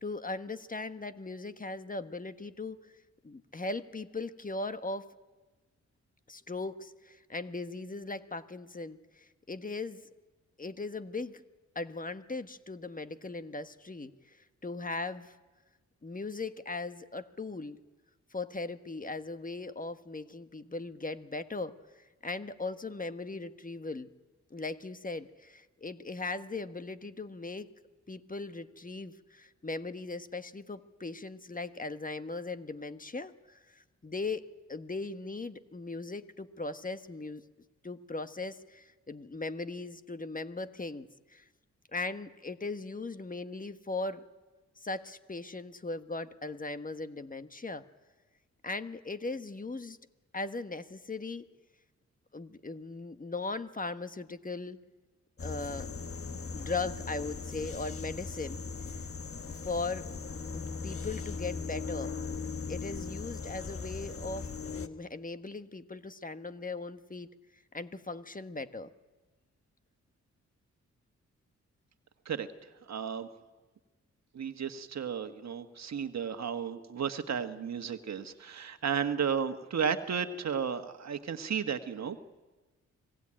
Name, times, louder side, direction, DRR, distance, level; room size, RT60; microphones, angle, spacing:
voice 1, 0.0-2.8 3.2-5.1 6.3-10.0 10.6-11.4 11.7-15.3 16.0-17.8 18.3-24.1 24.5-27.7 28.1-37.4 37.8-41.4 41.9-44.3 44.8-47.9 48.6-50.0 50.3-51.5 52.3-54.8 55.4-55.9 56.5-58.6 59.6-60.1 60.5-62.1 62.7-67.3 67.7-68.9, left 3 dB, 30° left, 10 dB, 1.4 m, -38 dB
sound 1, 55.4-64.9, left 4 dB, 50° left, 1.4 m, -39 dB
voice 2, 72.9-73.3 74.3-82.2, right 7 dB, 65° right, 8 dB, 1.6 m, -33 dB
26.0 x 18.0 x 8.9 m, 1.2 s
supercardioid pair, 50°, 29 cm